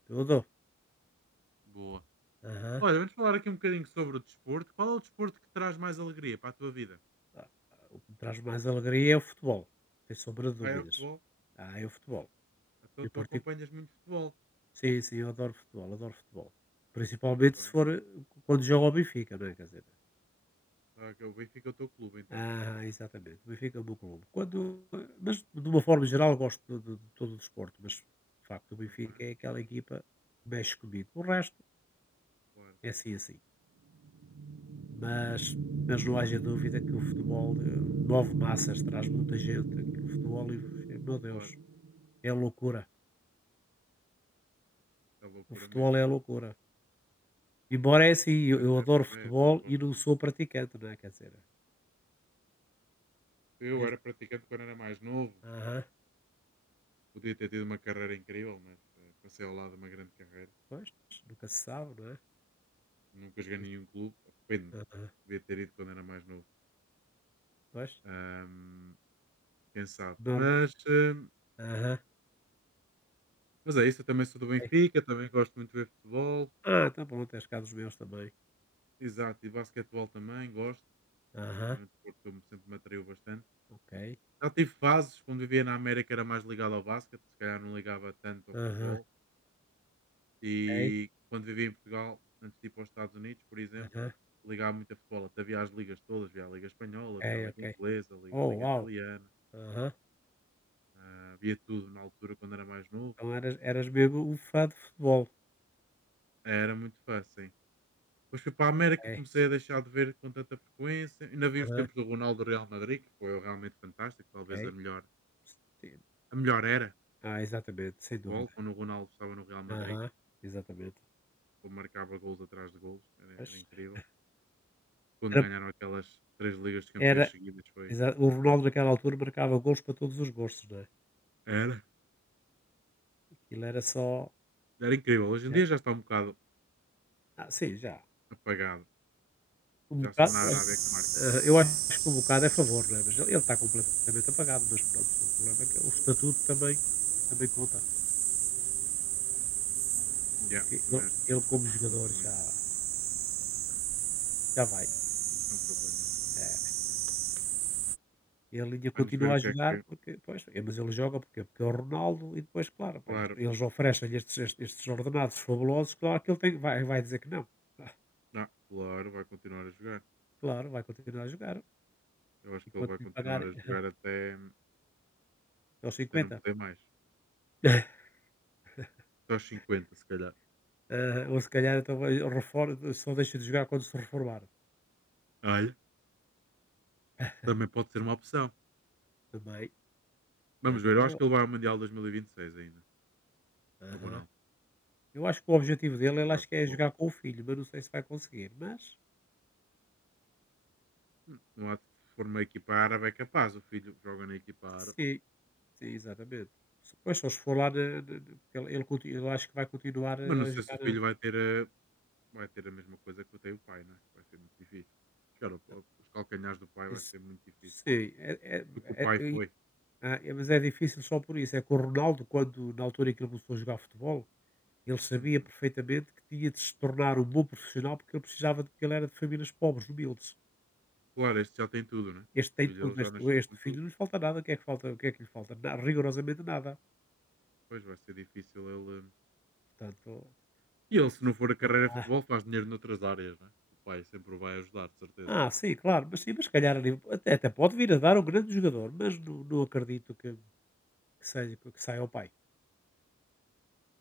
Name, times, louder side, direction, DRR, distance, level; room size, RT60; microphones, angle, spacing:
voice 1, 0.1-0.4 2.4-2.8 7.4-7.5 8.2-9.6 10.1-11.0 11.6-12.3 13.2-13.3 14.8-16.5 16.9-19.8 22.3-28.0 28.5-30.0 30.5-31.5 32.8-33.3 34.9-35.5 35.9-39.6 40.2-41.5 42.2-42.8 45.5-46.5 47.7-51.3 53.8-53.9 55.5-55.8 60.7-60.9 61.4-62.2 64.7-65.1 67.7-67.9 70.2-70.5 71.6-72.0 74.6-74.7 76.6-78.3 81.3-81.8 83.9-84.1 88.5-89.0 90.7-90.9 93.8-94.1 97.2-97.7 98.3-98.9 99.5-99.9 103.2-105.3 109.0-109.2 111.6-111.9 114.5-114.7 117.2-118.4 119.7-120.1 120.4-120.9 123.4-123.6 125.3-125.5 127.0-127.3 127.9-130.8 133.5-134.3 137.4-138.0 139.9-140.6 141.1-145.0 145.4-146.8 147.3-147.7 150.7-151.0 151.3-152.5 154.6-154.9 156.4-156.6 158.5-159.8 160.1-167.4 167.8-167.9 170.4-171.6 172.8-172.9 173.2-173.8 175.8-176.4 177.6-177.9 178.8-178.9 180.9-184.4 187.2-187.3 189.3-189.7 190.7-191.2 193.8-194.2 195.1-198.9 204.8-205.2 205.8-206.5 207.1-210.9 216.9-217.1 217.7-219.4 220.0-224.2 224.9-226.0 226.3-230.3 232.3-236.8 239.8-240.2 241.9-242.0 245.3-250.4 251.2-252.3, left 1 dB, 10° left, 1.5 m, -31 dB
voice 2, 2.8-7.0 10.6-11.2 13.0-14.3 21.0-22.4 29.1-29.2 32.6-32.7 37.9-38.0 41.3-41.5 45.2-45.9 49.1-49.3 53.6-55.3 57.2-58.8 59.4-60.5 63.1-64.1 64.5-64.7 65.3-66.4 68.0-68.9 69.7-71.3 73.7-76.5 79.0-80.8 81.7-83.4 84.4-87.0 87.4-88.4 88.8-89.0 90.4-92.2 92.4-92.5 92.8-94.1 94.4-94.8 95.1-98.6 98.8-99.2 101.0-103.1 106.4-107.5 108.3-110.4 110.8-115.0 116.3-116.9 118.3-120.0 121.6-124.0 125.2-126.1 126.4-127.5 127.8-127.9 131.5-131.8 134.8-136.3 138.5-138.8 140.0-141.0 150.4-151.4 152.1-152.3 155.5-156.2 159.0-159.8 163.1-163.4 168.3-170.0 172.4-174.5 176.1-176.7 179.3-180.3 185.4-185.7 187.5-188.5 190.6-192.8 193.9-194.3 196.3-196.4 196.7-196.8 201.3-201.8 202.2-204.9 210.2-211.7 212.3-214.0 214.4-214.8 215.4-215.8 216.1-217.4 219.0-219.5 225.2-225.3 231.2-232.2 232.7-233.2 233.7-233.8 237.7-239.1 240.9-243.4 243.9-244.9 245.2-245.4, right 3 dB, 55° right, 1.7 m, -34 dB
sound 1, 34.2-41.9, right 5 dB, 90° right, 0.5 m, -34 dB
sound 2, 140.3-158.0, right 17 dB, 75° right, 2.0 m, -31 dB
open air
head